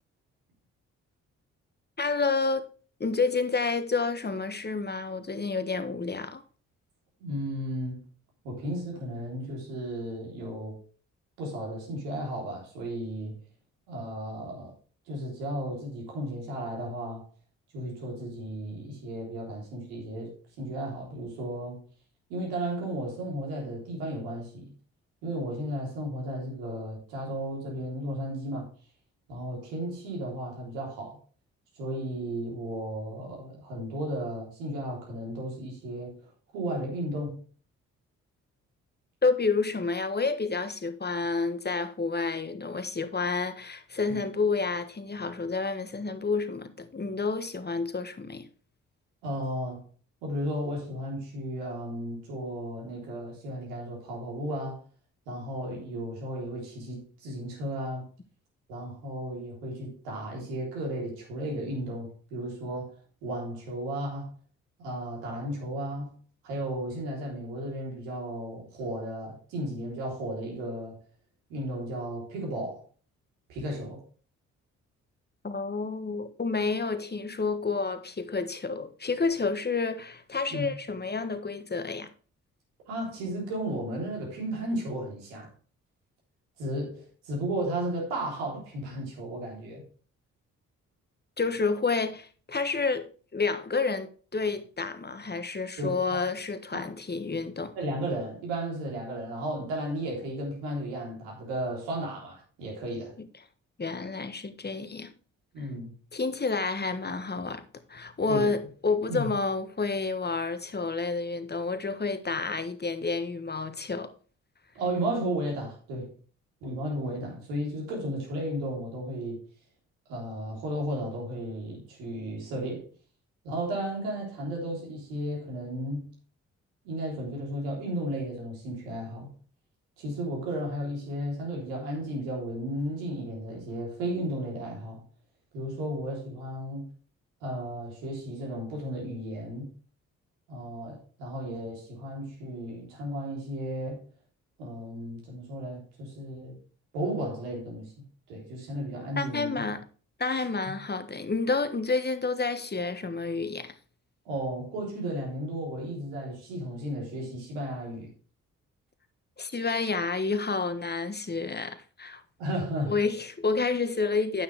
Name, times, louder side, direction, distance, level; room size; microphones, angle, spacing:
voice 1, 2.0-2.7 3.0-6.4 39.2-48.5 75.4-82.1 91.4-97.7 103.2-103.3 103.8-105.1 106.1-107.6 107.9-114.1 149.2-149.8 150.2-153.7 159.4-162.2 162.8-164.4, left 4 dB, 25° left, 1.4 m, -29 dB
voice 2, 7.2-8.0 8.4-10.8 11.4-13.4 13.9-14.7 15.1-17.2 17.7-20.3 20.6-21.8 22.3-24.7 25.2-28.7 29.3-31.2 31.8-36.2 36.5-37.4 44.1-44.3 49.2-49.8 50.2-54.8 55.3-58.1 58.7-62.9 63.2-64.3 64.8-66.1 66.4-71.0 71.5-72.8 73.5-74.0 80.5-80.7 82.9-85.5 86.6-89.8 95.8-96.2 96.7-96.9 97.8-103.1 105.5-105.9 108.3-108.5 109.1-109.3 114.7-116.1 116.6-119.4 120.1-122.9 123.4-126.1 126.8-129.3 130.0-135.0 135.5-136.9 137.4-139.7 140.5-144.0 144.6-146.5 146.9-147.9 148.3-149.7 150.6-150.7 154.3-158.1 162.4-162.9, right 1 dB, 80° right, 3.7 m, -34 dB
9.5 x 8.7 x 3.4 m
hypercardioid pair, 40°, 37 cm